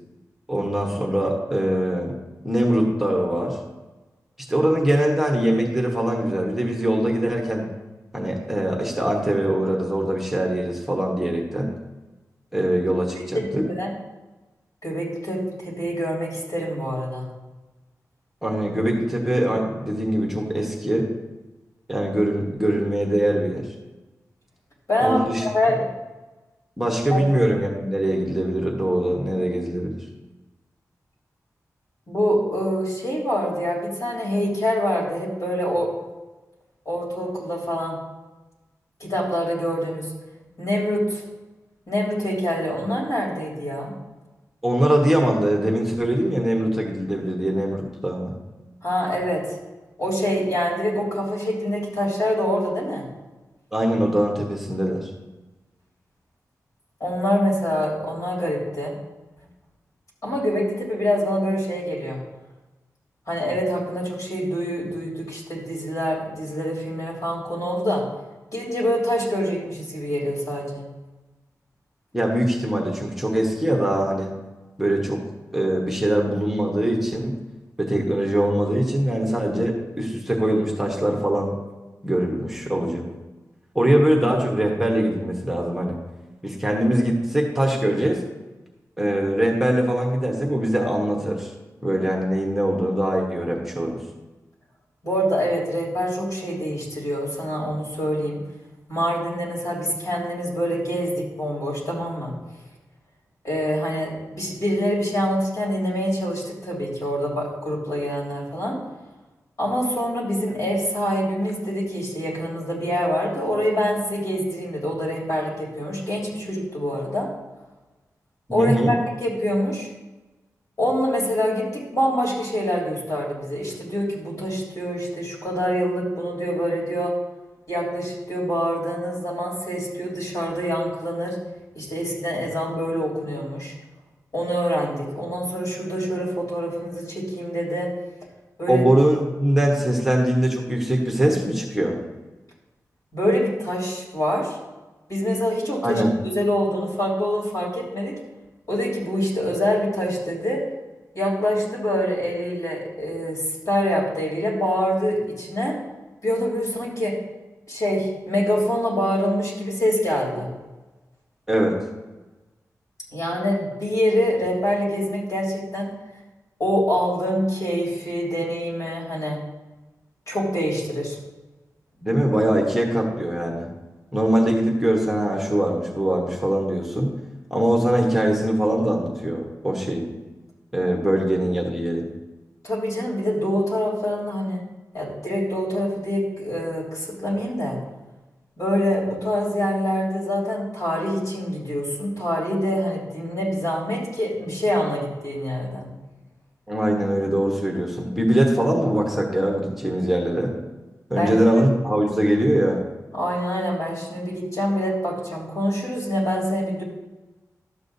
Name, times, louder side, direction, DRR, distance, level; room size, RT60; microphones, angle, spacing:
voice 1, 0.5-2.2 2.4-3.6 4.5-7.7 8.1-11.7 12.5-13.7 18.4-21.1 21.9-23.7 25.0-25.5 26.8-29.9 44.6-48.3 53.7-55.1 72.1-74.3 74.8-75.2 75.5-77.4 77.8-81.6 82.0-83.0 83.7-86.0 86.4-88.2 89.0-91.5 91.8-94.0 118.5-118.9 138.7-142.0 145.8-146.1 161.5-161.8 172.0-173.7 174.1-177.1 177.5-180.1 180.7-182.1 196.7-200.5 201.1-202.8, right 1 dB, 5° right, -1 dB, 1.1 m, -22 dB
voice 2, 13.3-13.9 14.8-17.3 24.9-25.8 27.1-27.2 32.1-35.9 36.9-38.0 39.0-40.1 40.6-41.2 41.9-43.9 48.8-49.4 50.0-53.0 57.0-59.0 60.2-62.2 63.3-68.0 68.5-70.8 95.0-98.4 98.9-102.3 103.4-108.8 109.6-117.3 118.5-119.9 120.8-127.1 127.7-131.4 131.7-133.8 134.3-137.9 138.6-138.8 143.1-144.6 145.1-146.0 146.3-148.1 148.7-150.6 151.1-155.8 156.2-157.1 157.7-160.5 163.1-165.9 166.6-169.4 170.3-171.2 182.6-184.6 184.9-187.8 188.6-195.9 201.2-201.4 203.1-206.8, equal, 65° left, -4 dB, 3.3 m, -25 dB
12.5 x 8.3 x 2.7 m, 1.1 s
wide cardioid pair, 165°, 6 cm